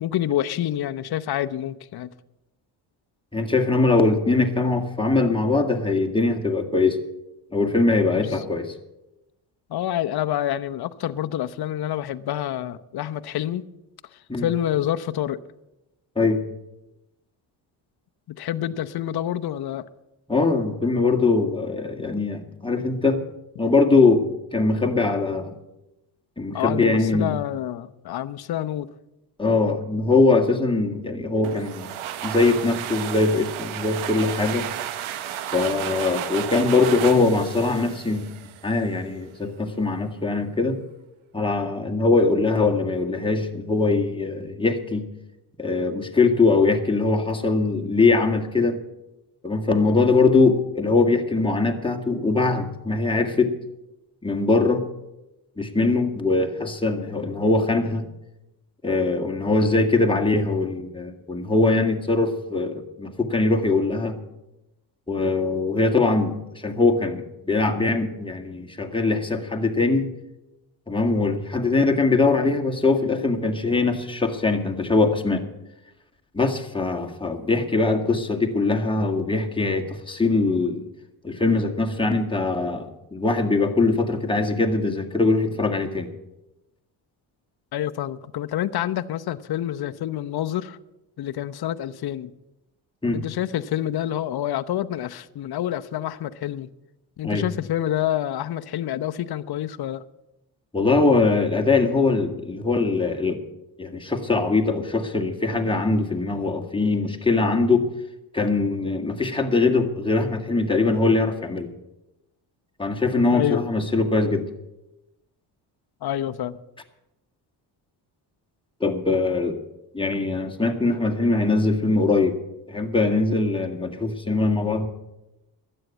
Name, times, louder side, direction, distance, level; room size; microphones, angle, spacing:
voice 1, 0.0-2.1 8.1-8.4 9.7-13.6 14.4-15.4 18.3-19.8 26.5-28.9 87.7-90.8 91.2-92.3 93.1-96.7 97.2-100.0 113.3-113.6 116.0-116.6, left 12 dB, 50° left, 0.8 m, -27 dB
voice 2, 3.3-7.0 7.5-8.7 14.3-14.5 16.2-16.4 20.3-23.2 23.6-25.5 26.4-27.3 29.4-31.9 32.2-34.7 35.5-38.3 38.6-40.8 41.3-45.1 45.6-48.8 49.4-53.5 54.2-54.8 55.6-58.1 58.8-64.2 65.1-70.1 70.9-75.4 76.3-80.9 81.2-86.1 93.0-93.2 97.2-97.4 100.7-103.4 103.8-107.9 108.3-111.7 112.8-114.5 118.8-119.6 119.9-122.4 122.7-124.9, left 3 dB, 10° left, 2.0 m, -22 dB
sound 1, 31.4-38.9, right 10 dB, 75° right, 1.0 m, -32 dB
12.5 x 8.9 x 8.2 m
supercardioid pair, 65°, 48 cm